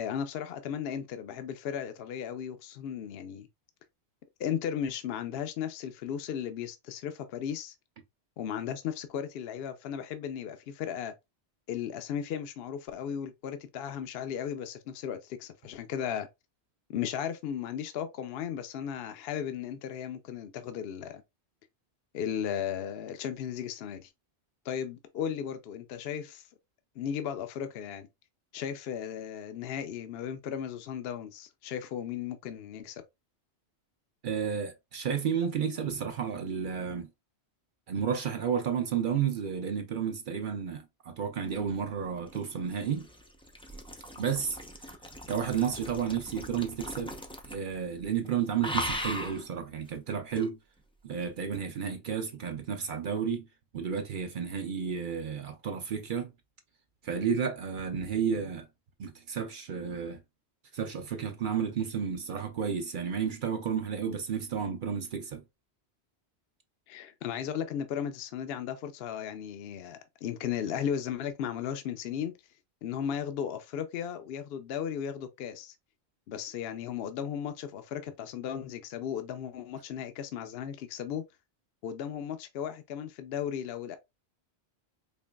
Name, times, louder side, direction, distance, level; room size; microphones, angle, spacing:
voice 1, 0.0-3.5 4.4-7.7 8.4-11.1 11.7-16.3 16.9-21.2 22.1-24.1 24.6-26.5 27.0-28.1 28.5-33.0 66.9-72.3 72.8-75.7 76.3-81.2 81.8-84.0, left 8 dB, 65° left, 0.7 m, -35 dB
voice 2, 34.2-37.1 37.9-43.1 44.2-44.6 45.3-47.2 47.4-50.6 51.0-53.5 53.7-56.3 57.0-58.6 59.0-60.2 60.7-65.4, right 7 dB, 55° right, 0.6 m, -32 dB
sound 1, 42.0-47.7 48.0-48.3 48.6-49.4 50.4-50.5, left 1 dB, 5° left, 0.4 m, -38 dB
4.4 x 2.9 x 2.2 m
omnidirectional pair, 1.1 m